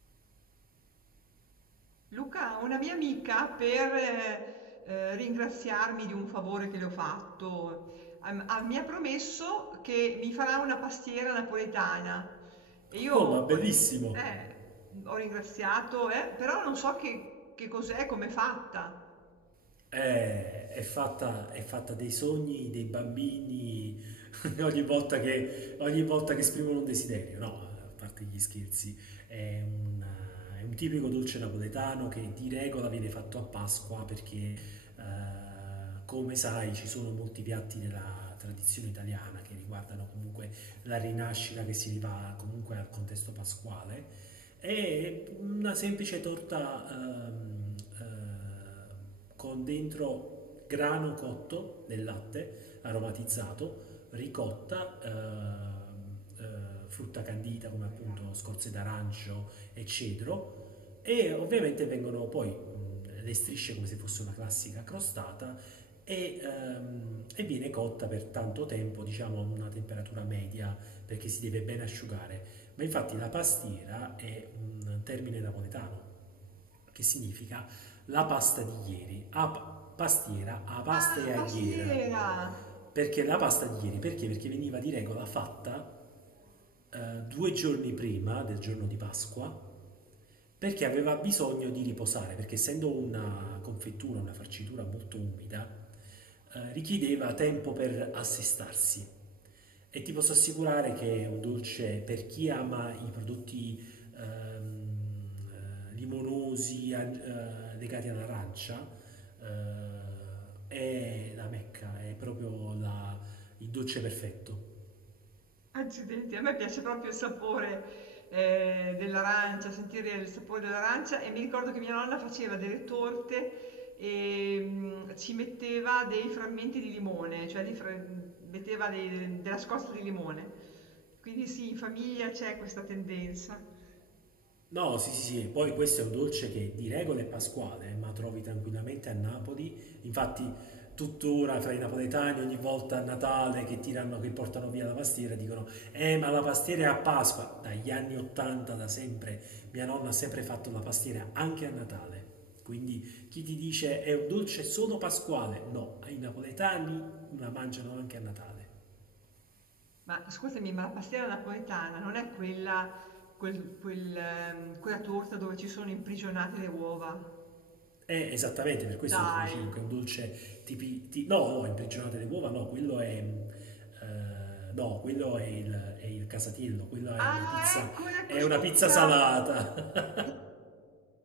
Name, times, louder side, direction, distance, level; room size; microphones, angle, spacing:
voice 1, 2.1-12.3 12.9-13.4 14.1-14.5 14.9-17.3 17.6-19.0 80.9-82.6 115.7-130.9 131.2-133.6 160.1-163.1 163.4-167.3 169.1-169.7 177.2-179.1, right 5 dB, 65° right, 0.8 m, -34 dB
voice 2, 13.0-14.2 19.9-44.0 44.6-48.9 49.4-50.2 50.7-52.5 52.8-53.8 54.1-60.5 61.0-65.8 66.1-72.4 72.8-76.0 77.0-79.7 80.0-82.0 83.0-85.9 86.9-89.6 90.6-95.7 96.1-96.2 96.5-99.1 99.9-108.9 109.4-113.2 113.6-114.6 134.7-139.7 140.0-140.5 141.0-152.2 152.7-157.0 157.3-158.6 168.1-180.3, right 4 dB, 30° right, 0.9 m, -34 dB
28.5 x 9.7 x 3.0 m
cardioid pair, 90°, 30 cm